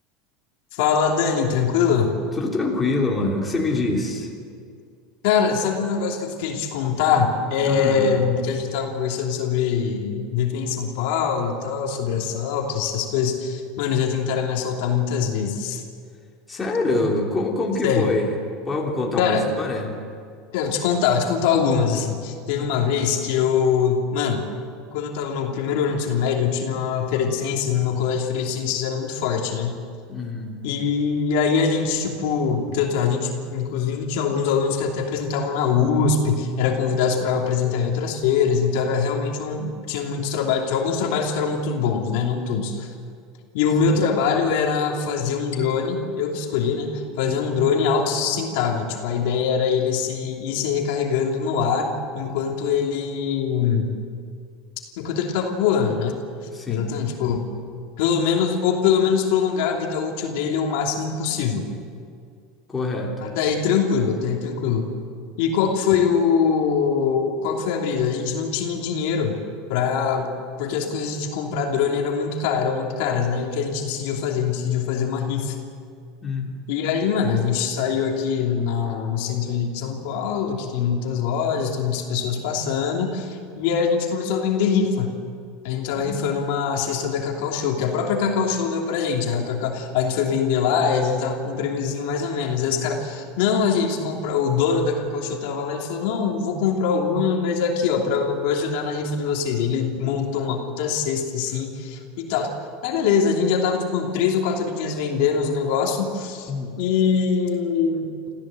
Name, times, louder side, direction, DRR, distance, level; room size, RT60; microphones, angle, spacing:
voice 1, 0.7-2.1 5.2-15.8 16.8-16.9 17.8-18.1 19.2-19.5 20.5-24.5 24.9-29.8 30.6-42.9 43.5-53.9 55.0-56.2 56.7-57.5 58.0-61.7 63.2-64.9 65.4-69.4 69.7-70.3 70.6-75.6 76.7-85.2 85.6-102.5 102.8-106.5 106.8-108.1, left 6 dB, 70° left, 1 dB, 3.0 m, -23 dB
voice 2, 2.4-4.3 7.6-8.1 16.5-18.3 18.7-19.9 22.5-22.7 30.1-30.6 43.8-43.9 47.2-47.4 56.5-56.9 62.7-63.3 76.2-76.5 85.9-86.2 106.5-106.8, left 2 dB, 15° left, -2 dB, 3.4 m, -25 dB
26.5 x 15.5 x 8.0 m, 2.2 s
supercardioid pair, 145°, 0 cm